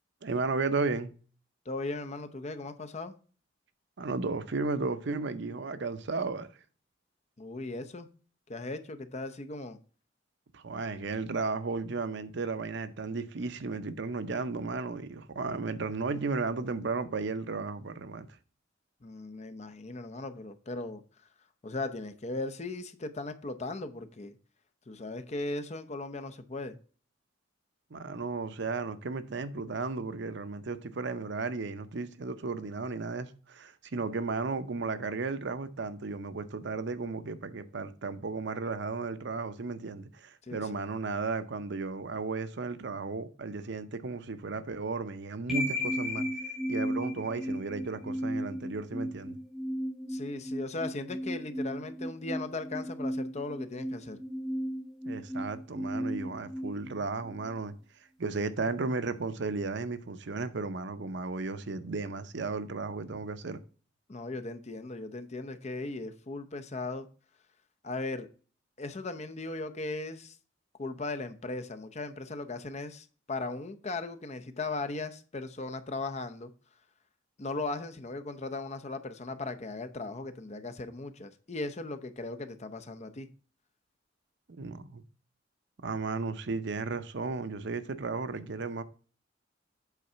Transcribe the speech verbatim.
Hey, mano, que todo bien. Todo bien, hermano, ¿tú qué? ¿Cómo has pasado? Mano, todo firme, todo firme. Aquí, joder, cansado, vale. Uy, ¿eso? ¿Qué has hecho? ¿Qué estás así como? Joder, es que el trabajo últimamente, la vaina es tan difícil. Me estoy trasnochando, mano. Y, joder, me trasnocho y me levanto temprano para ir al trabajo, para remate. Mm, me imagino, hermano, pero, pero, o sea, tienes que ver si, si te están explotando, porque tú sabes que eso en Colombia no se puede. Mano, o sea, no es que me estén explotando, porque realmente yo estoy fuera de mi horario y no estoy siendo subordinado ni nada de eso. Sino que, mano, como la carga del trabajo es tanto, yo me acuesto tarde como que para que para estar un poco más relajado en el trabajo, ¿sí me entiendes? Sí, Pero, sí. mano, nada, cuando yo hago eso en el trabajo, al día siguiente como si fuera peor, me llegan muchas cosas más. Y me pregunto, ay, si no hubiera hecho las cosas en el anterior, ¿sí me entiendes? Sí, sí, o sea, sientes que literalmente un día no te alcanza para hacer todo lo que tienes que hacer. Exacto, mano, y yo, ay, full trabajo, mano. Yo sé que está dentro de mis responsabilidades y mis funciones, pero, mano, como hago yo, si es demasiado el trabajo que tengo que hacer. No, yo te entiendo, yo te entiendo, es que ey, es full pesado. A ver, eso también digo yo que es culpa de la empresa. Muchas empresas lo que hacen es, para un cargo que necesita varias personas trabajando, no lo hacen, sino que contratan a una sola persona para que haga el trabajo que tendría que hacer muchas. Y eso es lo que creo que te está pasando a ti. No. Ah, mano, sí, tienes razón. Yo sé que este trabajo requiere más.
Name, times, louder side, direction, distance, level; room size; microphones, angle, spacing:
voice 1, 0.2-1.1 4.0-6.5 10.5-18.3 27.9-46.3 46.7-49.4 55.0-57.7 58.2-63.6 84.6-85.0 85.8-88.8, right 4 dB, 65° right, 0.7 m, -34 dB
voice 2, 1.7-3.2 7.4-8.1 8.5-9.8 19.0-21.0 21.6-24.4 24.9-26.8 40.4-40.8 50.1-54.2 64.1-67.1 67.8-68.3 68.8-70.4 70.8-76.5 77.4-83.3, left 2 dB, 35° left, 0.7 m, -37 dB
sound 1, 45.5-57.5, equal, ahead, 1.2 m, -35 dB
8.2 x 3.9 x 5.5 m
head